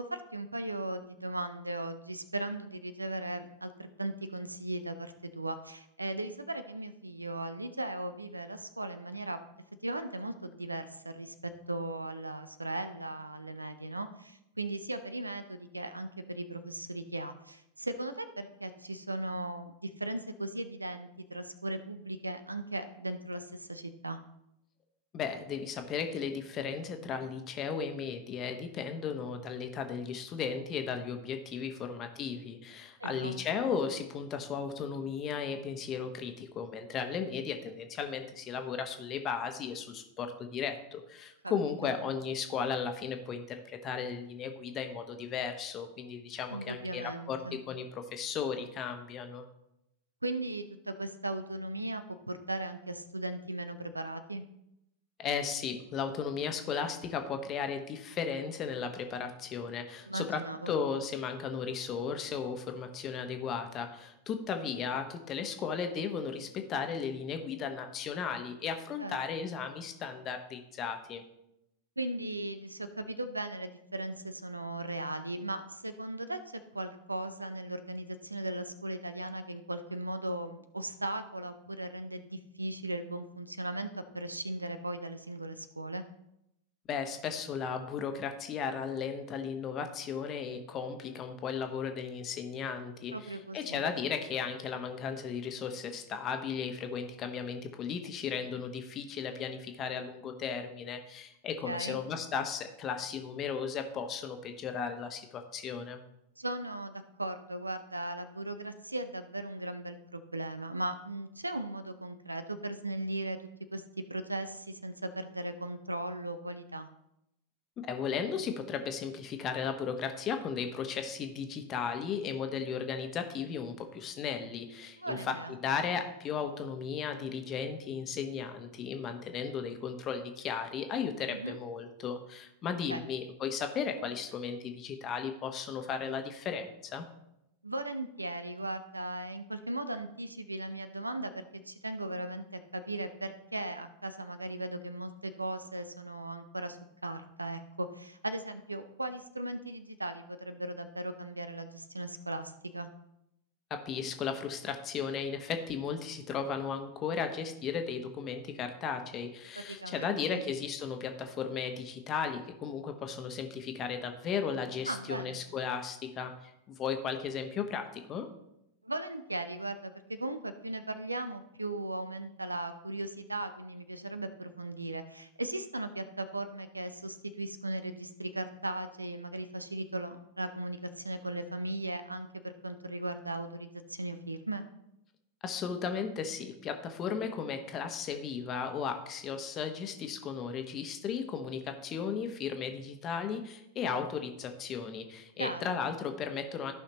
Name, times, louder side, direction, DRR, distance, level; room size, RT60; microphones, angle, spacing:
voice 1, 0.0-9.4 9.8-11.3 11.7-24.2 33.0-33.4 41.4-41.5 41.8-41.9 46.5-47.6 50.2-54.5 60.1-60.7 69.0-69.2 72.0-76.4 76.7-86.0 93.1-93.8 101.7-102.0 106.4-113.4 113.7-113.8 114.1-116.9 125.0-125.6 131.3-131.6 132.9-133.1 137.6-146.8 147.0-152.9 159.6-160.4 164.9-165.4 168.8-184.6 195.4-195.8, right 1 dB, 85° right, 11 dB, 0.5 m, -37 dB
voice 2, 25.1-49.4 55.2-60.4 60.7-71.2 86.9-106.0 117.8-125.3 125.6-137.1 153.7-168.3 185.4-196.7, left 6 dB, 30° left, 6 dB, 1.1 m, -35 dB
14.5 x 5.6 x 2.9 m, 0.83 s
figure-of-eight pair, 90°, 0 cm